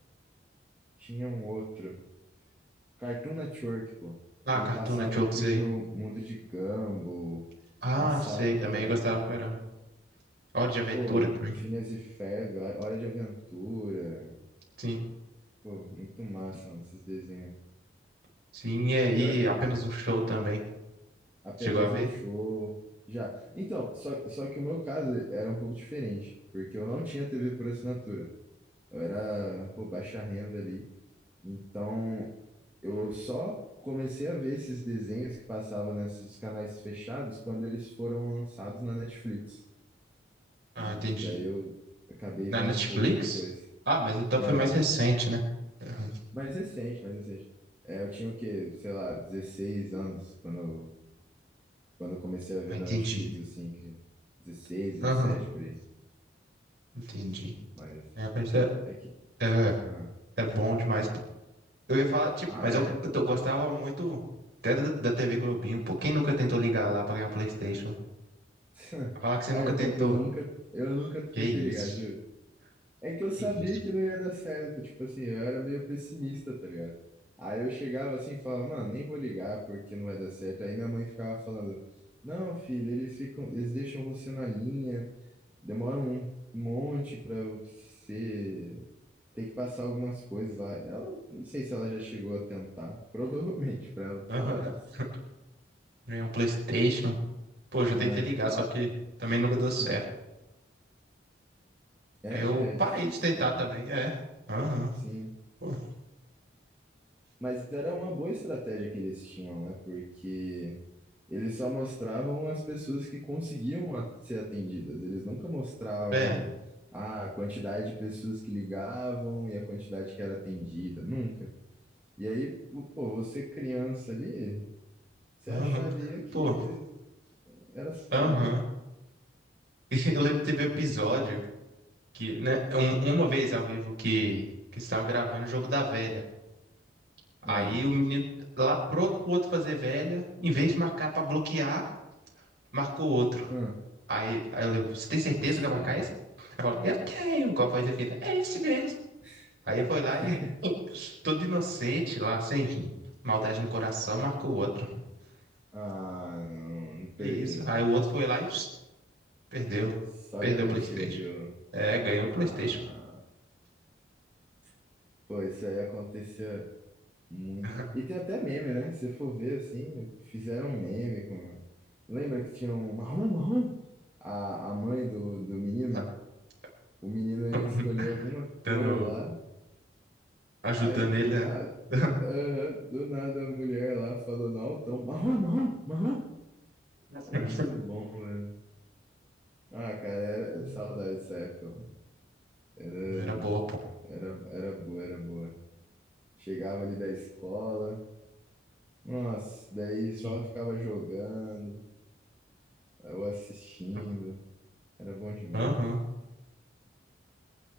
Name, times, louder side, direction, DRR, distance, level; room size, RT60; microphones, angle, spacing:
voice 1, 1.0-2.0 3.0-4.1 4.5-7.4 8.0-9.1 10.9-11.3 11.6-14.4 15.6-17.5 19.2-19.5 20.2-20.5 21.4-22.8 23.1-28.3 28.9-30.8 31.4-32.3 32.8-39.6 40.8-41.7 42.2-43.5 44.4-44.7 46.3-47.4 47.8-50.9 52.0-54.0 54.4-55.8 57.8-58.1 59.8-60.1 62.5-63.3 68.7-69.1 69.5-72.2 73.0-76.9 77.4-81.8 82.2-85.1 85.6-88.8 89.3-94.8 97.9-98.7 99.8-100.0 102.2-103.1 103.4-103.6 105.0-105.3 107.4-110.8 111.3-116.5 116.9-121.5 122.2-124.7 125.4-126.8 127.5-128.6 137.4-137.7 143.5-143.8 145.2-145.9 149.2-149.5 150.1-150.4 155.7-157.7 160.3-161.5 162.3-163.2 165.3-166.6 167.3-171.6 172.1-173.7 174.2-176.1 177.0-179.4 180.8-181.7 182.2-186.3 187.3-188.5 189.7-191.9 192.8-193.5 194.1-195.5 196.4-198.0 199.0-201.8 203.0-204.4 205.0-205.7, equal, 10° right, -6 dB, 2.0 m, -35 dB
voice 2, 4.4-5.6 7.8-9.6 10.5-11.5 14.8-15.0 18.5-20.6 21.6-22.1 40.7-41.4 42.5-43.4 43.9-45.4 45.8-46.1 52.7-53.2 55.0-55.3 57.1-57.5 58.2-58.7 59.4-59.8 60.4-61.1 61.9-62.8 63.1-64.3 64.6-67.9 69.2-70.2 71.4-71.9 73.4-73.7 94.3-94.7 96.1-97.1 97.7-98.9 99.2-100.0 102.3-104.1 104.5-104.9 105.6-105.8 116.1-116.4 125.5-125.9 126.3-126.5 128.1-128.6 129.9-131.4 132.1-134.4 134.7-136.2 137.5-138.2 138.6-141.9 142.7-143.5 144.1-146.0 146.4-148.9 149.6-152.9 153.2-155.0 157.2-158.7 159.5-159.9 160.4-161.2 161.7-162.8 167.6-167.8 177.5-178.1 178.6-179.1 180.6-181.5 181.9-182.1 187.1-187.6 190.6-190.8 193.1-193.6 200.2-200.4 205.5-206.0, right 1 dB, 60° right, -2 dB, 4.8 m, -29 dB
27.5 x 10.0 x 3.6 m, 0.98 s
head